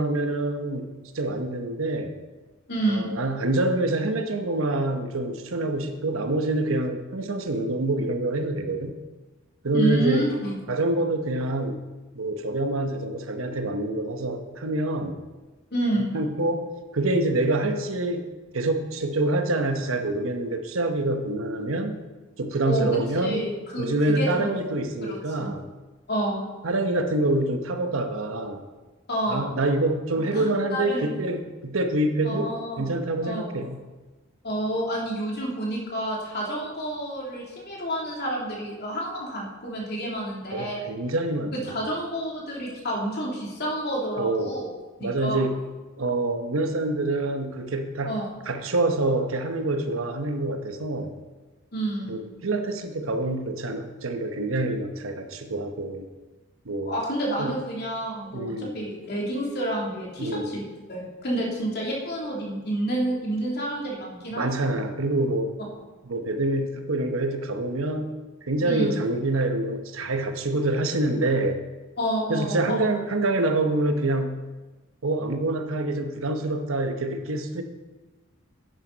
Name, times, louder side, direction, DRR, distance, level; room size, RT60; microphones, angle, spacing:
voice 1, 0.0-2.1 2.9-8.9 9.6-10.2 10.7-11.8 12.1-15.2 16.1-16.6 16.9-18.3 18.5-22.0 22.4-23.5 23.8-25.6 26.6-28.6 29.3-32.5 32.8-33.8 40.5-41.5 44.2-44.5 45.0-45.6 46.0-48.2 48.5-51.1 52.1-56.0 56.6-56.9 57.4-57.5 58.3-58.7 60.2-60.5 64.3-65.5 66.0-68.1 68.4-71.6 72.3-74.4 75.0-77.6, right 2 dB, 75° right, 6 dB, 1.0 m, -26 dB
voice 2, 2.7-3.2 9.7-10.6 15.7-16.2 22.6-22.9 23.2-24.5 25.4-25.5 26.1-26.5 29.1-29.5 30.3-31.1 32.2-32.9 33.2-33.6 34.4-40.9 41.7-44.7 45.0-45.4 48.1-48.3 51.7-52.2 56.8-60.6 60.9-64.5 68.6-69.0 72.0-72.8, right 1 dB, 55° left, -3 dB, 2.9 m, -29 dB
11.0 x 9.2 x 4.0 m, 1.2 s
head